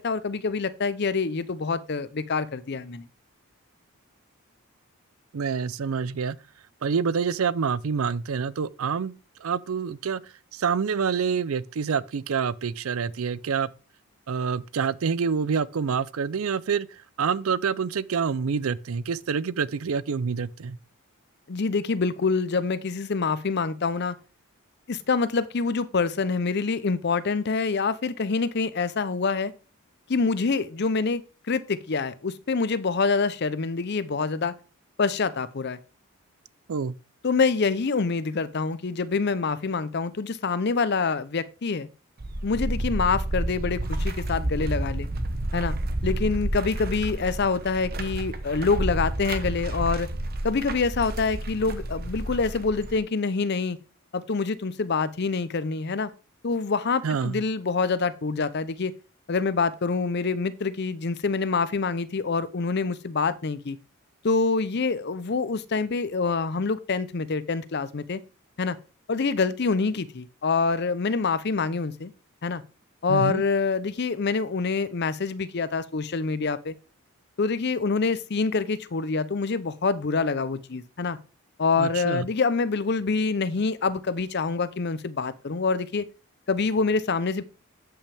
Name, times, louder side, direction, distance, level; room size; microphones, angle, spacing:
voice 1, 0.0-3.1 21.5-24.2 24.9-29.5 30.1-34.5 35.0-35.8 37.2-41.9 42.4-45.1 45.5-45.8 46.0-50.1 50.4-53.8 54.1-56.1 56.4-58.9 59.3-63.8 64.2-68.2 68.6-68.8 69.1-72.1 72.4-72.6 73.0-76.7 77.4-81.2 81.6-86.1 86.5-87.4, left 4 dB, 50° left, 0.6 m, -26 dB
voice 2, 5.3-6.4 6.8-9.1 9.4-10.2 10.5-13.7 14.3-20.8 36.7-36.9 57.0-57.4 73.1-73.4 81.8-82.3, right 6 dB, 75° right, 0.5 m, -27 dB
sound 1, 42.2-53.0, right 1 dB, 45° right, 1.0 m, -30 dB
12.0 x 5.7 x 3.4 m
head